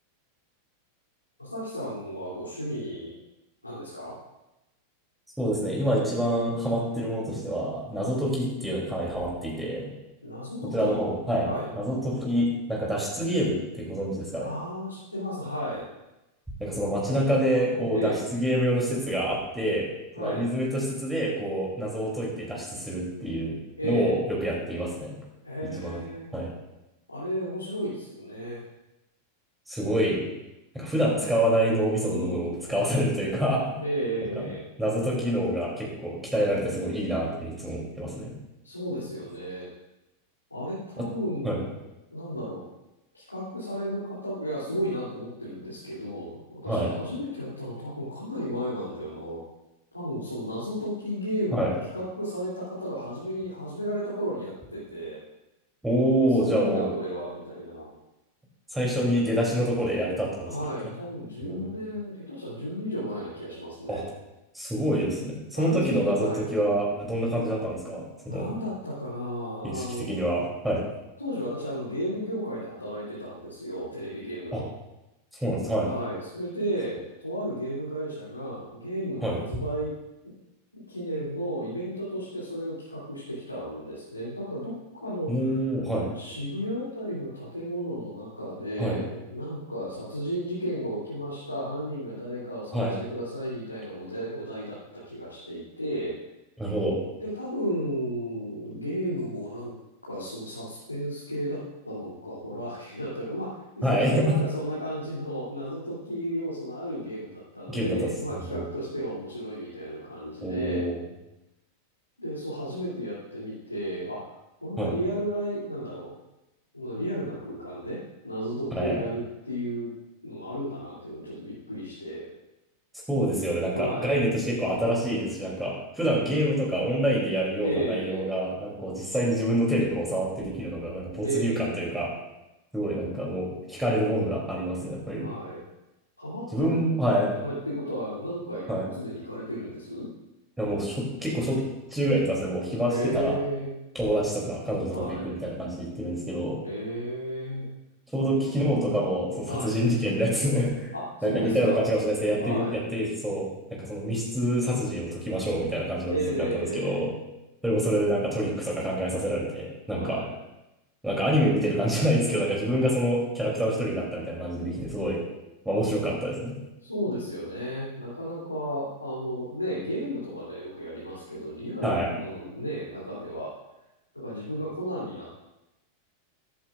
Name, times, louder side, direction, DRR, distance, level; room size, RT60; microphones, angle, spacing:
voice 1, 1.4-3.1 3.6-4.1 10.2-11.0 11.4-11.7 14.3-15.8 17.9-18.3 20.1-20.4 23.8-24.2 25.4-26.3 27.1-28.6 32.0-32.8 33.8-34.7 38.6-39.7 40.5-41.7 42.1-42.6 43.1-49.4 49.9-55.2 56.3-57.9 60.4-64.0 65.5-66.4 68.3-70.0 71.2-74.7 75.8-79.9 80.9-85.6 86.1-96.2 97.2-99.7 100.1-103.5 103.8-110.9 112.2-114.3 114.6-116.1 116.7-119.9 120.2-122.3 123.7-124.2 127.6-128.3 131.2-131.7 135.2-135.6 136.2-136.8 137.3-140.1 142.9-143.7 144.9-145.3 146.6-147.7 148.1-148.5 149.5-149.8 150.9-151.8 152.4-152.8 156.0-157.0 159.9-160.3 166.8-173.5 174.1-175.3, equal, 85° left, -7 dB, 3.0 m, -33 dB
voice 2, 5.4-9.9 10.7-11.5 11.8-14.5 16.6-19.9 20.2-25.2 25.8-26.0 26.3-26.5 29.7-30.2 30.7-33.6 34.3-34.4 34.8-38.3 41.0-41.1 41.4-41.6 46.7-46.9 51.5-51.7 55.8-56.9 58.7-60.5 61.4-61.7 63.9-64.0 64.5-68.5 69.6-70.8 74.5-74.6 75.4-75.9 79.2-79.4 85.3-86.1 88.8-89.0 92.7-92.9 96.6-97.0 103.8-104.4 107.7-108.0 108.5-108.7 110.4-111.0 114.8-114.9 118.8-119.0 123.1-132.1 132.7-135.3 136.5-137.3 138.7-138.8 140.6-141.6 141.9-143.3 143.9-146.6 148.1-150.9 151.2-156.2 156.5-157.1 157.6-160.2 161.0-165.2 165.6-166.6 171.8-172.1, equal, 5° right, -4 dB, 3.2 m, -27 dB
14.0 x 13.0 x 2.5 m, 0.96 s
figure-of-eight pair, 90°, 0 cm